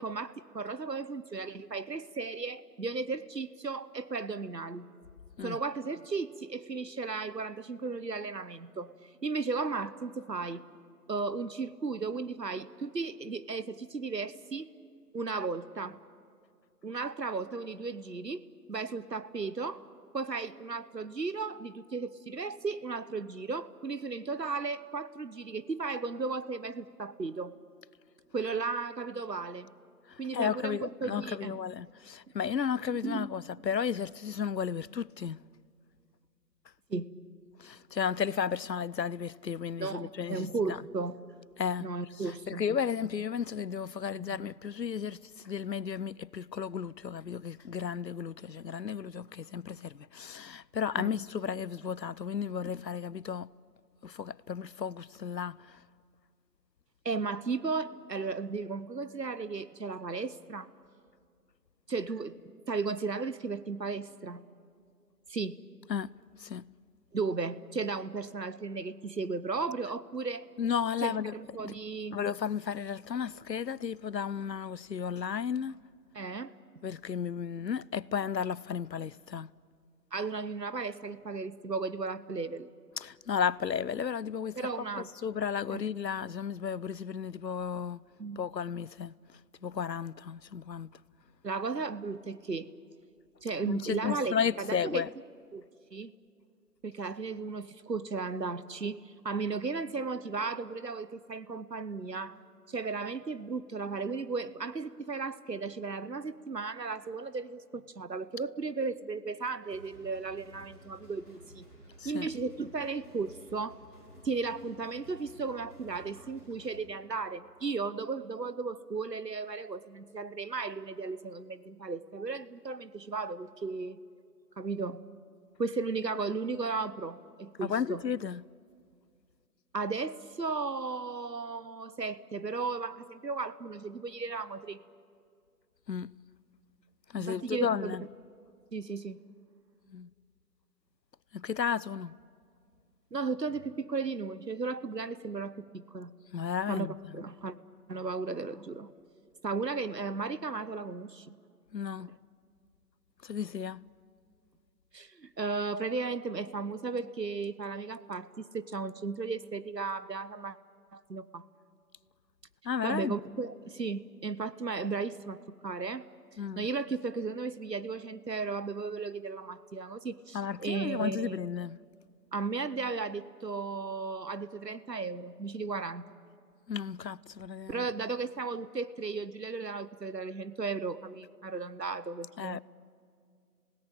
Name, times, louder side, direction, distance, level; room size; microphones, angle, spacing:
voice 1, 0.0-4.9 5.4-8.9 9.2-10.6 11.1-14.7 15.1-16.0 16.8-18.4 18.7-19.8 20.1-27.5 28.3-29.7 30.2-31.6 33.0-33.3 36.9-37.1 39.8-41.2 41.8-42.6 44.3-44.4 51.0-51.1 57.0-60.7 61.9-62.4 62.7-64.4 65.3-65.6 67.1-70.5 71.0-72.2 76.1-76.5 80.1-82.7 84.6-85.1 85.7-85.8 88.2-88.4 91.4-92.7 93.4-95.0 95.5-95.6 95.9-96.1 96.8-102.4 102.7-111.7 112.0-113.8 114.2-124.0 124.6-125.0 125.6-128.0 129.7-134.8 137.2-138.0 138.7-139.2 143.1-146.1 146.7-147.6 147.9-148.9 149.4-151.3 152.0-152.1 154.9-160.6 160.9-161.5 162.8-166.0 166.3-171.4 172.3-176.2 177.7-182.6, right 4 dB, 75° right, 1.1 m, -35 dB
voice 2, 30.1-35.4 37.6-40.8 41.6-41.9 42.5-53.5 54.0-55.8 65.9-66.1 66.4-66.7 70.6-71.3 71.6-71.7 72.1-75.8 76.8-79.5 83.0-88.0 88.4-89.1 89.6-90.9 93.7-95.1 112.0-112.3 127.6-128.4 135.9-136.2 137.1-138.0 139.9-140.1 141.3-142.1 146.3-147.2 151.7-152.1 153.2-153.8 162.6-163.2 166.4-166.7 170.3-171.8 176.7-177.9 182.4-182.6, left 7 dB, 85° left, 0.6 m, -34 dB
sound 1, 109.7-116.7, equal, 10° right, 6.7 m, -55 dB
28.5 x 17.5 x 9.1 m
figure-of-eight pair, 175°, 49 cm